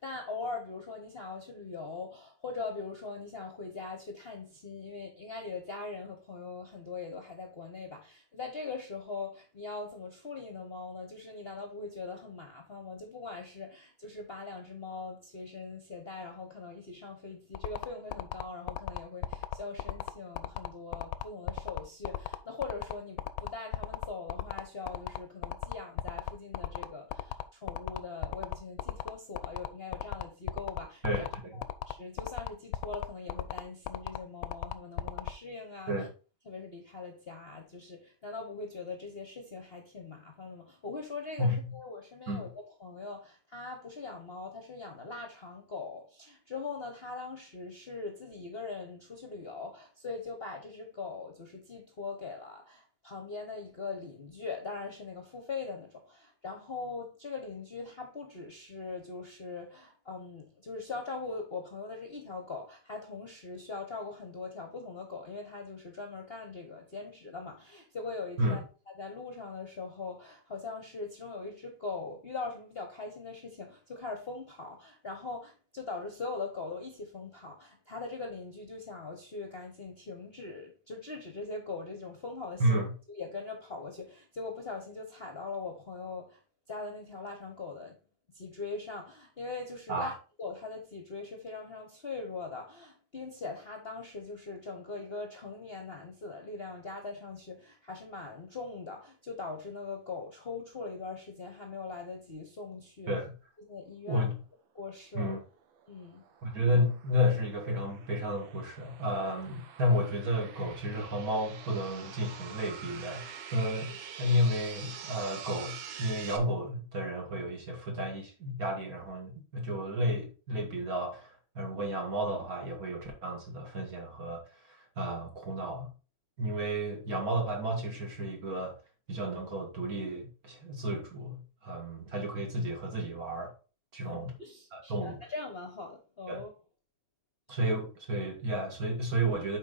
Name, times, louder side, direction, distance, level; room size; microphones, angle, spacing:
voice 1, 0.0-31.0 31.9-36.1 36.5-42.5 42.8-68.6 68.9-82.8 83.1-86.4 86.7-88.0 88.3-103.1 103.7-104.3 104.7-105.4 105.9-106.2 133.9-136.5 137.5-137.6, left 4 dB, 40° left, 1.0 m, -41 dB
sound 1, 17.5-35.3, left 13 dB, 80° left, 1.3 m, -35 dB
voice 2, 31.0-31.6 35.9-36.1 41.4-41.6 42.3-42.5 68.4-68.6 82.6-82.9 89.9-90.1 103.1-103.3 104.1-104.3 105.1-105.4 106.4-125.9 126.4-128.8 129.1-133.5 133.9-134.3 134.7-135.2 136.3-136.4 137.5-139.6, equal, 45° right, 2.2 m, -32 dB
sound 2, 105.5-116.4, right 8 dB, 75° right, 1.6 m, -46 dB
7.1 x 4.9 x 4.0 m
omnidirectional pair, 2.2 m